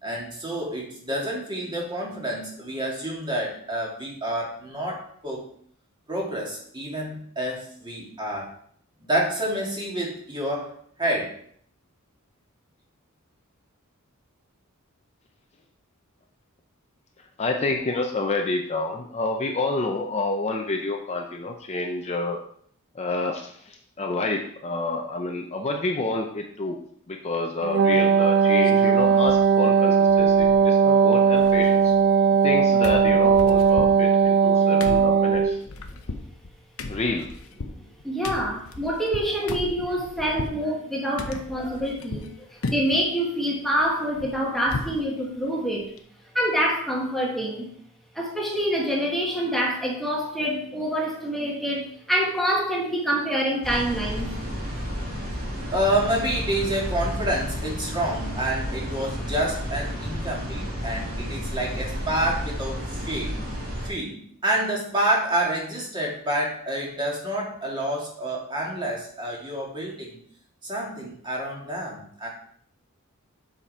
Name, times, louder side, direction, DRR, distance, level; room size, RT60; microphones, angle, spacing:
voice 1, 0.0-5.5 6.1-8.5 9.0-10.7 11.0-11.4 55.7-63.4 63.8-70.2 70.6-72.3, right 1 dB, 20° right, -3 dB, 2.1 m, -28 dB
voice 2, 17.4-22.4 22.9-26.8 27.1-31.9 32.4-35.6 36.9-37.3, left 3 dB, 30° left, 2 dB, 0.6 m, -28 dB
Wind instrument woodwind instrument, 27.6-35.6, right 6 dB, 50° right, 0.4 m, -18 dB
sound 1, 27.9-28.3 28.6-29.4 29.7-29.8 30.1-30.9 31.2-32.5 32.8-40.6 41.2-42.3 42.6-43.1 43.4-45.0 45.4-45.5 45.8-46.0, left 3 dB, 70° left, 0.8 m, -36 dB
voice 3, 37.6-45.8 46.3-47.7 48.1-54.3, equal, ahead, -2 dB, 1.3 m, -26 dB
sound 2, 53.6-63.9, equal, 65° right, 3.1 m, -31 dB
7.5 x 5.2 x 4.2 m, 0.62 s
head